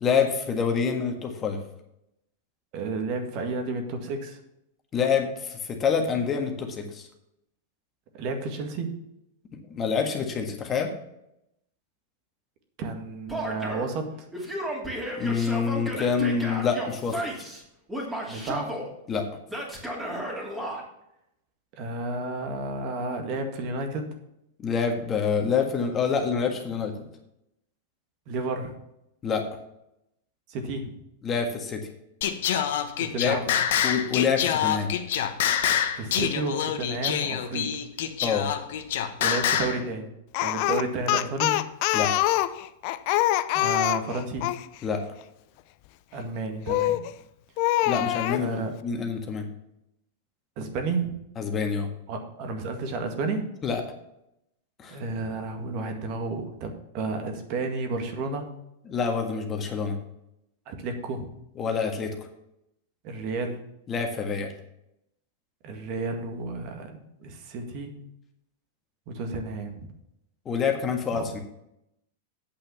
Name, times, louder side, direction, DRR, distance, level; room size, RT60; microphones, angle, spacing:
voice 1, 0.0-1.6 4.9-7.1 9.5-10.9 15.1-17.2 19.1-19.3 24.6-26.9 29.2-29.4 31.2-31.8 33.1-33.4 33.8-34.9 38.2-38.5 41.9-42.1 44.8-45.0 47.8-49.5 51.4-51.9 53.6-53.8 54.8-55.0 58.9-60.0 61.6-62.1 63.9-64.5 70.4-71.4, left 6 dB, 25° left, 3 dB, 1.6 m, -26 dB
voice 2, 2.7-4.4 8.1-8.9 12.8-14.3 18.3-18.7 21.8-24.1 28.3-28.7 30.5-30.9 33.0-33.5 36.0-37.7 39.2-40.1 40.4-41.6 43.5-44.5 46.1-47.0 48.3-48.7 50.6-51.2 52.1-53.5 54.9-58.5 60.7-61.3 63.0-63.6 65.6-67.9 69.1-69.9 71.1-71.3, right 3 dB, 45° right, 5 dB, 1.9 m, -31 dB
Male speech man speaking / Yell, 13.3-13.9 14.3-17.6 17.9-18.9 19.5-20.8, equal, 10° right, 2.8 m, -33 dB
Singing, 32.2-39.8, left 9 dB, 70° left, 1.1 m, -26 dB
Speech, 40.3-44.6 46.7-47.1 47.6-48.4, left 15 dB, 50° left, 0.5 m, -24 dB
8.7 x 5.7 x 6.9 m, 0.82 s
hypercardioid pair, 130°, 0 cm